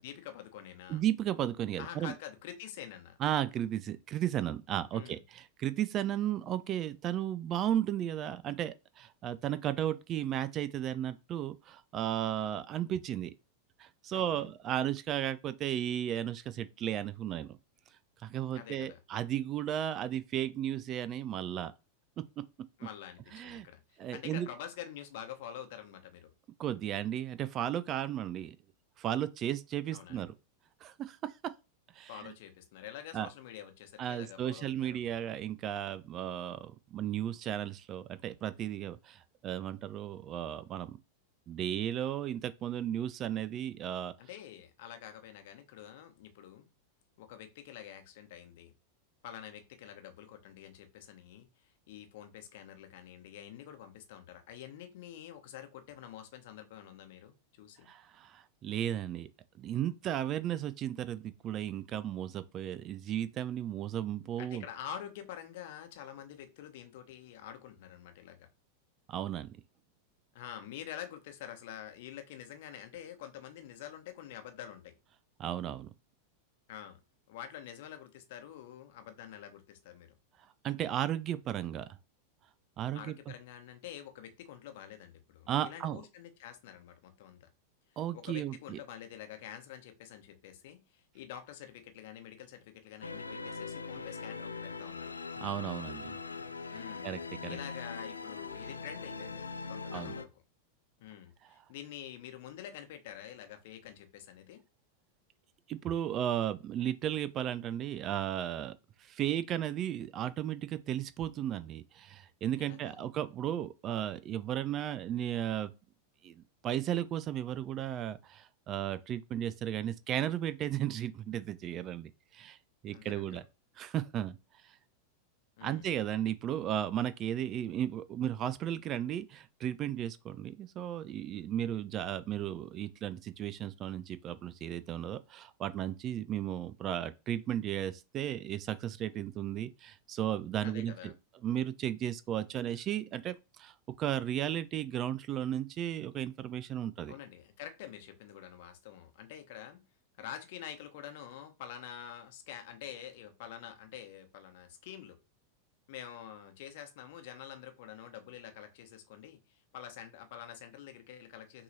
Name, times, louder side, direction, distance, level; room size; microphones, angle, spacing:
voice 1, 0.0-1.0 1.8-3.2 4.9-5.2 14.1-14.5 18.5-19.0 22.8-23.8 24.1-26.3 29.9-30.2 32.1-35.1 44.2-46.7 47.2-48.7 49.2-57.9 64.4-68.5 70.3-74.9 76.7-77.0 77.3-80.1 82.9-87.5 88.1-95.1 96.7-97.1 97.5-100.4 101.0-104.6 112.5-113.1 122.9-123.4 125.6-125.9 140.6-141.1 147.1-149.8 150.2-155.2 155.9-161.6, left 10 dB, 50° left, 0.9 m, -47 dB
voice 2, 0.9-2.1 3.2-13.3 13.8-17.6 18.2-21.7 22.2-22.4 23.3-23.7 24.0-24.5 26.6-28.6 29.0-30.3 30.8-31.5 31.9-32.3 33.1-33.3 34.0-41.0 41.5-44.1 57.9-59.3 59.6-64.6 69.1-69.6 75.4-75.9 80.6-81.9 82.8-83.1 85.5-86.0 88.0-88.8 95.4-96.2 97.0-97.6 99.9-100.1 105.7-115.7 116.2-122.6 122.8-123.4 123.8-124.4 124.6-124.8 125.6-141.1 141.4-147.1, right 11 dB, 30° right, 0.3 m, -35 dB
sound 1, 93.0-100.2, left 4 dB, 75° left, 0.4 m, -41 dB
5.8 x 2.9 x 2.7 m
figure-of-eight pair, 90°, 0 cm